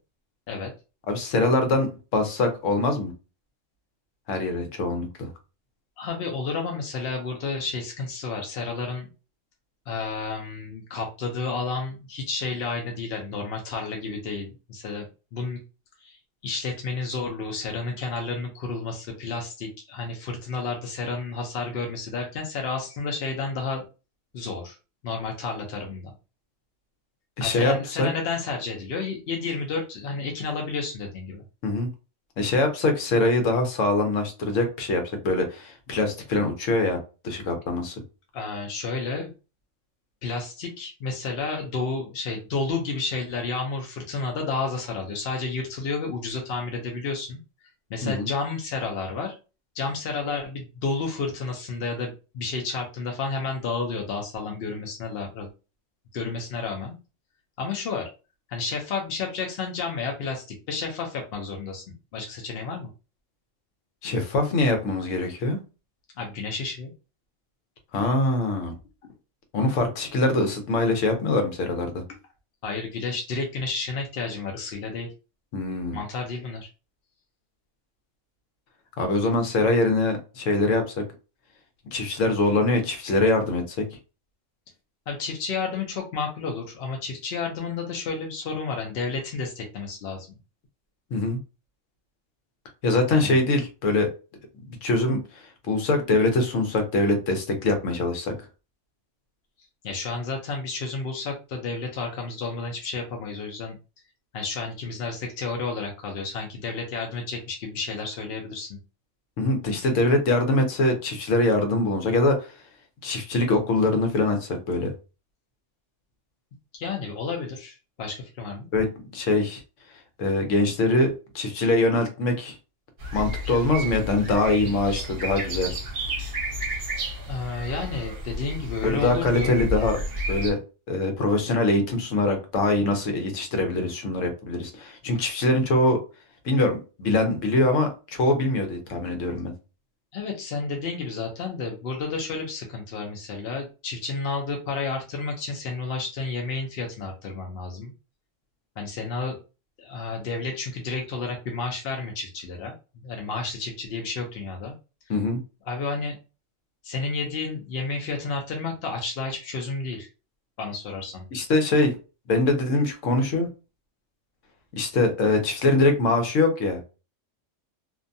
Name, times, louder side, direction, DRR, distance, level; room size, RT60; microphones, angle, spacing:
voice 1, 1.1-3.1 4.3-5.3 27.4-28.1 31.6-31.9 32.4-37.0 37.2-38.0 48.0-48.3 64.0-65.6 67.9-68.7 69.5-71.9 75.5-76.0 79.0-80.8 81.9-83.8 91.1-91.4 92.8-94.1 94.7-98.3 109.4-112.5 113.0-114.9 118.7-118.9 119.1-119.6 120.2-122.6 123.1-125.8 128.8-130.0 130.3-130.6 130.9-136.0 136.4-139.5 155.1-155.4 161.3-162.0 162.3-163.5 164.7-166.8, left 2 dB, 85° left, 5 dB, 1.1 m, -23 dB
voice 2, 6.0-9.1 9.9-15.6 16.0-23.8 24.3-24.8 25.0-26.1 27.4-31.4 38.3-39.3 40.2-47.4 47.9-49.4 49.7-55.5 56.1-56.9 57.6-58.1 58.5-61.8 62.1-62.9 66.2-66.9 72.6-75.1 75.9-76.7 85.1-90.4 93.1-93.4 99.8-103.8 104.3-108.8 116.7-118.7 126.6-126.7 127.3-129.5 140.1-147.9 148.8-149.4 149.8-152.7 153.0-154.7 155.7-156.2 156.8-160.1 160.6-161.2, left 4 dB, 60° left, 1 dB, 0.7 m, -31 dB
Nightingale song, 123.0-130.5, equal, 55° right, 0.9 m, -32 dB
2.6 x 2.2 x 2.6 m, 0.31 s
omnidirectional pair, 1.3 m